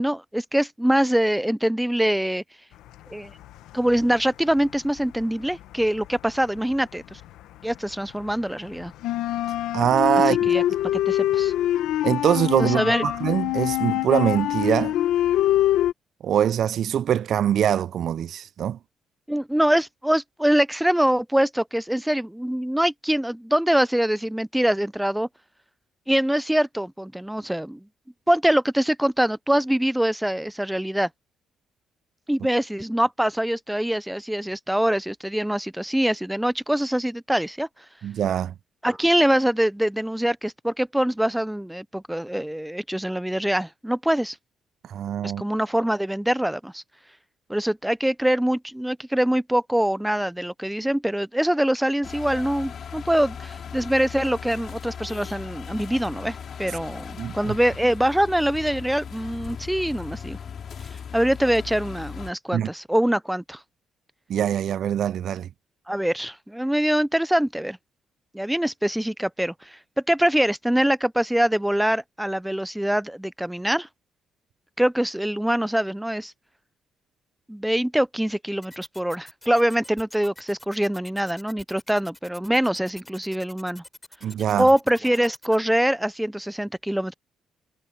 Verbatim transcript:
¿no? Es que es más eh, entendible, eh, como es narrativamente es más entendible que lo que ha pasado. Imagínate, pues, ya estás transformando la realidad. Ah, Así que ya, para que te sepas. entonces lo de Entonces, a ver, McLaughlin es pura mentira o es así súper cambiado, como dices, ¿no? n- no, es pues, pues, el extremo opuesto, que es, en serio, no hay quien, ¿dónde vas a ir a decir mentiras de entrado? Y no es cierto, ponte, ¿no? O sea, ponte lo que te estoy contando, tú has vivido esa, esa realidad. Y ves, y dices, no ha pasado, yo estoy ahí, así, así, así, hasta ahora, si este día no ha sido así, así de noche, cosas así, detalles, ¿ya? Ya, ¿A quién le vas a de- de- denunciar que, es- por qué pones basado en época, eh, hechos en la vida real? No puedes, es ah, como una forma de vender nada más. Por eso hay que creer mucho, no hay que creer muy poco o nada de lo que dicen, pero eso de los aliens igual, no, no puedo desmerecer lo que han- otras personas han, han vivido, ¿no ve? Pero cuando ve, eh, basado en la vida real, mm, sí, nomás digo. A ver, yo te voy a echar una, unas ya, cuantas, o una cuanta. ya, ya, ya, a ver, dale, dale. A ver, es medio interesante, a ver. Ya bien específica, pero, ¿pero qué prefieres? ¿Tener la capacidad de volar a la velocidad de caminar? Creo que es, el humano, ¿sabes? ¿No? Es veinte o quince kilómetros por hora. Claro, obviamente no te digo que estés corriendo ni nada, ¿no? Ni trotando, pero menos es inclusive el humano. Ya. ¿O prefieres correr a ciento sesenta kilómetros?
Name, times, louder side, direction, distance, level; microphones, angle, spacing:
voice 1, 0.0-2.4 3.1-3.3 3.7-7.2 7.6-8.9 10.3-10.6 11.1-11.5 12.6-13.0 19.3-25.3 26.1-27.8 28.3-31.1 32.3-37.7 38.8-44.4 45.2-46.8 47.5-60.4 61.1-63.6 65.9-67.8 68.3-69.8 70.1-73.9 74.8-76.3 77.5-83.8 84.6-87.1, right 1 dB, 5° right, 0.4 m, -24 dB
sound 1, 3.2-4.2 4.5-7.4 7.7-15.9, left 13 dB, 90° left, 1.0 m, -24 dB
voice 2, 9.7-10.6 12.0-14.9 16.2-18.8 38.0-38.5 44.9-45.4 57.2-57.5 62.5-62.7 64.3-65.5 84.2-84.7, right 9 dB, 65° right, 0.3 m, -23 dB
sound 2, 52.0-62.3, left 7 dB, 55° left, 3.0 m, -38 dB
sound 3, 78.6-85.6, left 1 dB, 10° left, 7.8 m, -46 dB
cardioid pair, 90°, 0 cm